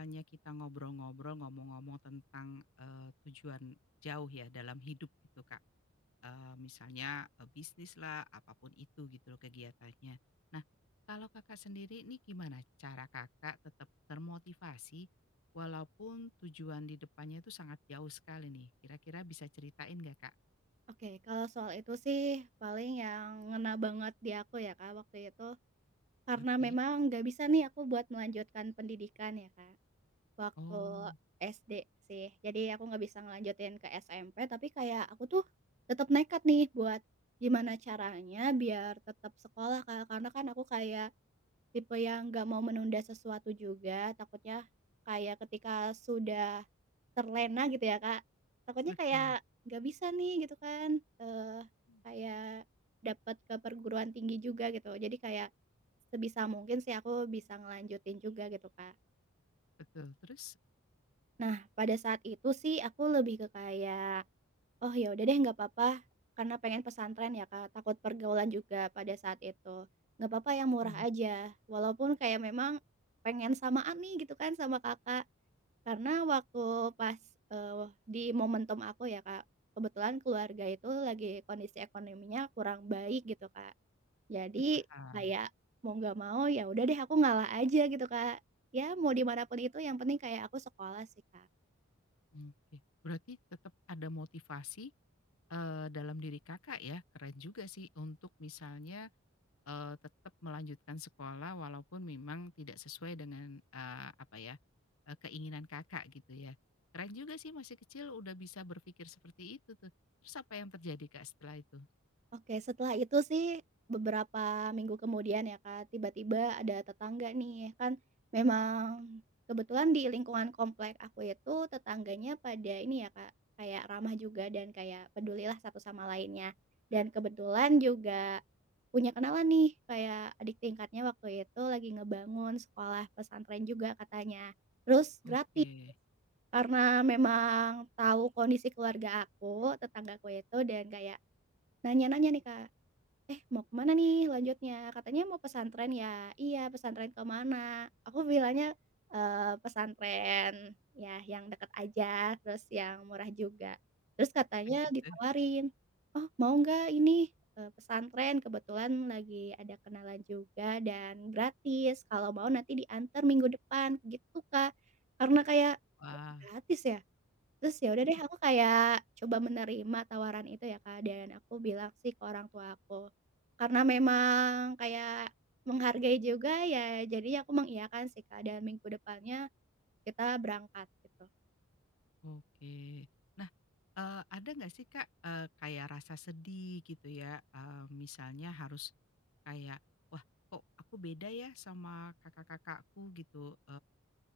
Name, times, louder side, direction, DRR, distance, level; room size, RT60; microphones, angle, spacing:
voice 1, 0.0-3.7 4.0-5.1 5.5-5.6 6.2-10.2 10.5-10.6 11.1-13.6 14.1-15.1 15.5-20.3 26.4-26.8 30.6-31.2 48.9-49.3 51.9-52.0 59.9-60.5 70.8-71.0 84.7-85.3 92.3-93.4 93.9-94.9 95.5-99.1 99.7-100.0 100.4-104.6 105.1-106.6 106.9-109.9 110.2-111.9 135.3-135.9 154.7-155.2 166.0-166.5 182.2-183.1 183.4-183.5 184.0-188.9 189.5-189.8 190.1-190.2 190.5-190.6 190.9-193.8, left 3 dB, 90° left, 1.4 m, -46 dB
voice 2, 21.0-25.6 26.3-29.7 30.4-31.1 31.4-31.8 32.1-35.4 35.9-37.0 37.4-39.0 39.6-41.1 41.7-44.1 44.4-44.7 45.1-45.4 45.6-46.6 47.2-48.2 48.7-49.4 49.7-51.7 52.0-52.6 53.0-55.5 56.1-58.9 61.4-64.2 64.8-66.0 66.4-69.9 70.2-72.8 73.2-75.2 75.9-77.2 77.5-79.4 79.8-83.7 84.3-84.8 85.1-85.5 85.8-88.4 88.7-91.1 91.3-91.4 112.3-113.6 113.9-118.0 118.3-119.2 119.5-123.3 123.6-126.5 126.9-128.4 128.9-134.5 134.9-135.6 136.5-141.2 141.8-142.7 143.3-148.7 149.1-153.8 154.2-155.7 156.1-157.3 157.6-164.2 164.5-164.7 165.2-165.8 166.4-167.0 167.6-173.1 173.6-175.3 175.7-179.5 180.2-180.9, right 4 dB, 35° right, 0.4 m, -34 dB
open air
head